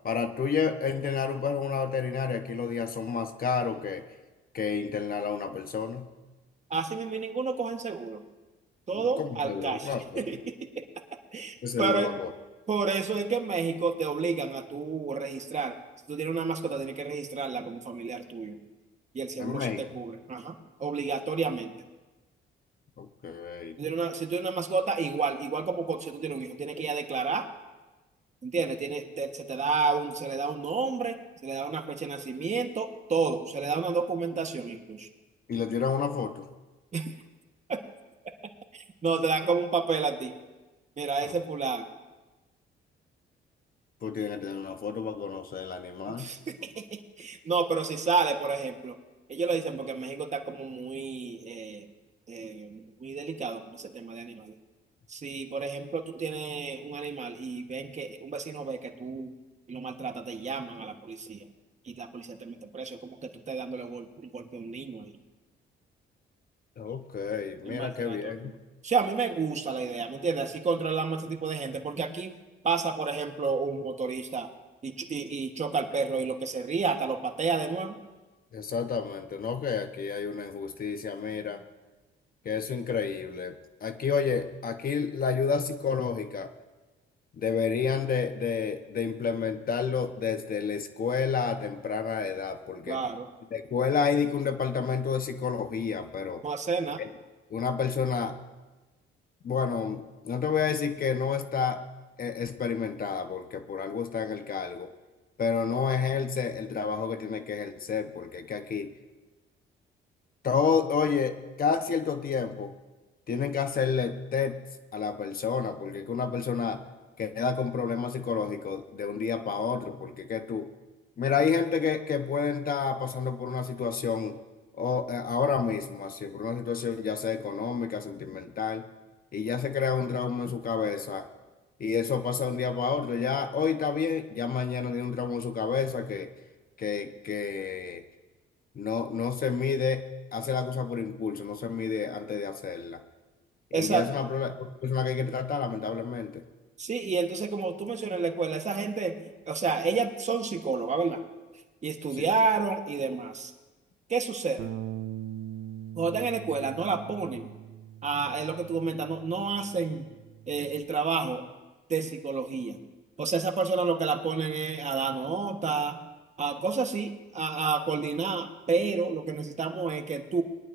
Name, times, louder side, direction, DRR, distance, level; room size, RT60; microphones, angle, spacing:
voice 1, 0.0-4.0 4.5-6.1 8.9-10.2 11.6-12.3 19.4-19.8 23.0-23.8 35.5-36.5 44.0-46.4 66.8-68.5 78.5-81.6 82.4-83.5 83.8-86.5 87.4-93.0 93.5-96.4 97.5-98.4 99.4-101.8 102.2-104.9 105.4-108.9 110.4-112.7 113.3-114.6 114.9-116.8 117.2-120.7 121.2-124.4 124.8-128.9 129.3-131.2 131.8-136.3 136.8-138.0 138.8-143.0 143.7-146.4 152.2-152.3, left 6 dB, 45° left, 8 dB, 0.9 m, -30 dB
voice 2, 6.7-8.2 8.9-10.8 11.3-12.1 12.7-15.7 16.1-18.6 19.1-21.7 23.8-27.5 28.4-31.2 31.4-35.1 36.9-37.1 37.7-37.8 38.7-40.3 41.0-41.9 46.2-46.8 47.2-49.0 49.3-51.9 52.3-54.5 55.1-59.3 59.7-61.4 61.8-65.2 67.6-68.6 68.8-72.3 72.6-74.5 74.8-78.0 92.9-93.3 96.4-97.0 143.7-144.1 146.8-149.2 149.5-151.2 151.8-153.5 154.1-154.7 156.0-157.5 158.0-160.1 160.5-161.4 161.9-162.8 163.2-166.0 166.4-170.4, right 4 dB, 35° right, 6 dB, 1.2 m, -30 dB
Bass guitar, 154.6-160.8, right 12 dB, 80° right, 0.6 m, -41 dB
21.0 x 10.5 x 2.5 m, 1.2 s
cardioid pair, 90°, 20 cm